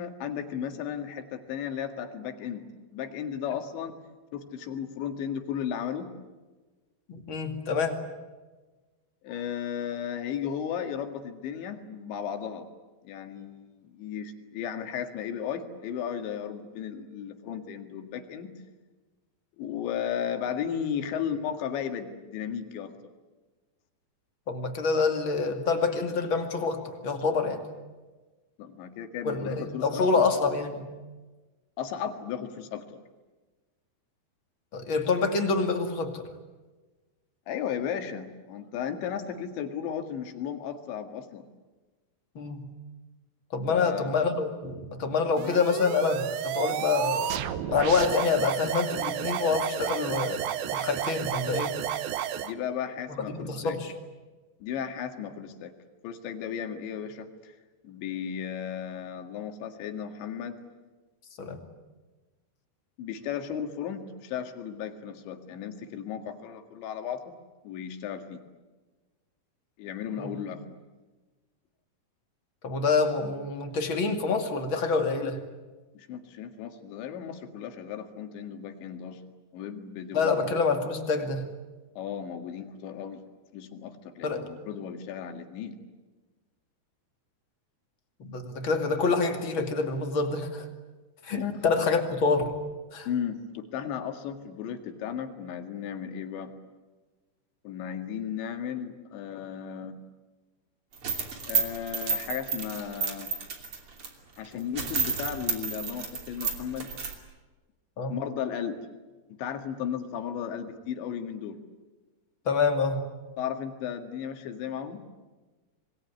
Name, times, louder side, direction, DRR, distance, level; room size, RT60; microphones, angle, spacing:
voice 1, 0.0-2.7 2.9-4.0 4.3-6.2 9.2-12.7 13.0-18.5 19.6-23.1 28.6-30.3 31.8-33.0 37.5-41.5 43.7-44.2 52.4-53.8 54.6-55.7 56.0-57.6 57.8-60.6 63.0-67.3 67.6-68.4 69.8-70.8 75.9-79.2 79.5-80.4 82.0-83.2 83.5-85.8 91.3-91.7 93.1-96.6 97.6-100.0 101.5-103.3 104.4-106.9 108.1-108.8 109.4-111.6 113.4-115.0, left 8 dB, 85° left, 7 dB, 4.3 m, -35 dB
voice 2, 7.1-8.0 24.5-27.7 29.2-30.9 34.7-36.3 42.3-42.7 43.5-47.4 47.7-51.8 53.3-53.9 61.4-61.6 70.2-70.3 72.6-75.5 80.1-81.5 84.2-84.5 88.2-90.7 91.2-92.6 92.9-93.1 108.0-108.2 112.5-113.0, left 4 dB, 35° left, 6 dB, 2.4 m, -27 dB
sound 1, 45.4-52.5, right 11 dB, 70° right, 2.5 m, -31 dB
sound 2, 100.9-104.1 104.4-104.5 104.7-107.1, right 5 dB, 35° right, 3.2 m, -31 dB
26.5 x 22.0 x 9.8 m, 1.2 s
omnidirectional pair, 5.0 m